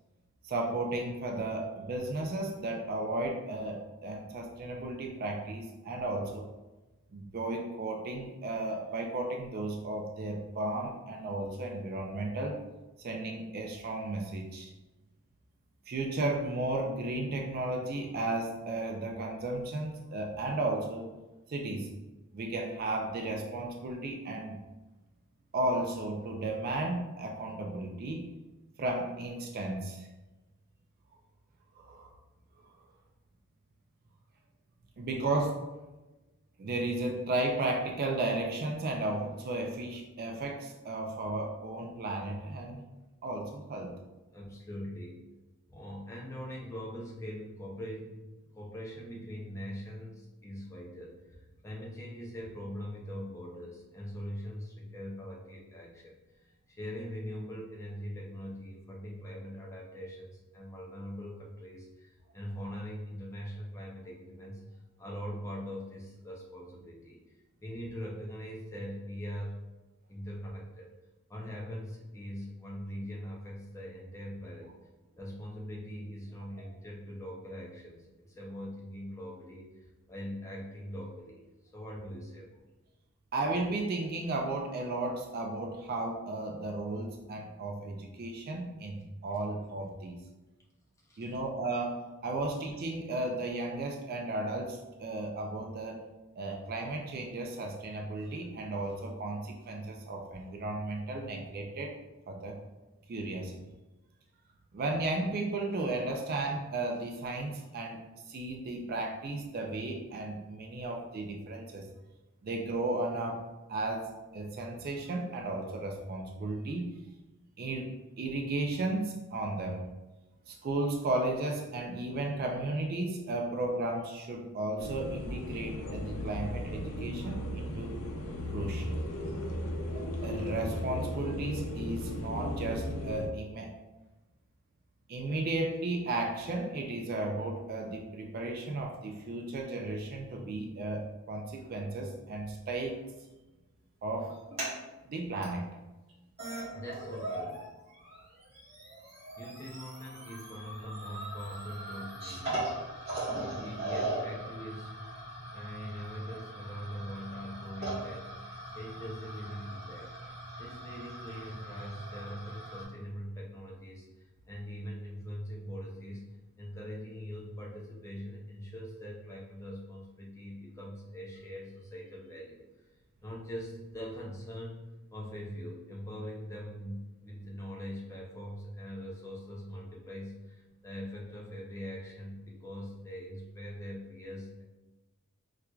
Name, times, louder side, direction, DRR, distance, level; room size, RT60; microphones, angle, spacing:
voice 1, 0.4-6.5 7.1-12.6 13.0-14.7 15.9-21.0 21.5-21.9 22.3-24.6 25.5-28.2 28.8-30.1 31.8-32.1 32.6-32.7 35.0-35.7 36.6-42.9 43.2-43.9 83.3-90.2 91.2-96.1 96.4-101.9 102.3-102.6 103.1-103.6 104.7-108.0 108.3-111.9 112.4-113.4 113.7-116.8 117.6-119.9 120.5-127.9 128.5-129.0 129.9-133.7 135.1-143.0 144.0-144.4 145.1-145.6 153.0-153.4, right 2 dB, 45° right, 2 dB, 0.3 m, -34 dB
voice 2, 44.3-45.2 45.7-64.6 65.0-67.2 67.6-69.5 70.1-70.9 71.3-74.7 75.2-82.6 91.1-91.2 146.7-147.7 149.4-152.8 153.5-155.1 155.4-158.3 158.7-160.1 160.6-166.2 166.6-172.6 173.2-184.6, equal, 15° left, -3 dB, 0.5 m, -42 dB
sound 1, 124.8-133.3, left 1 dB, 75° left, 0.5 m, -36 dB
sound 2, 144.3-144.7 145.4-145.5 146.1-146.2 146.4-147.6 147.9-162.8, right 2 dB, 30° right, 1.0 m, -39 dB
4.3 x 2.4 x 2.3 m, 1.1 s
head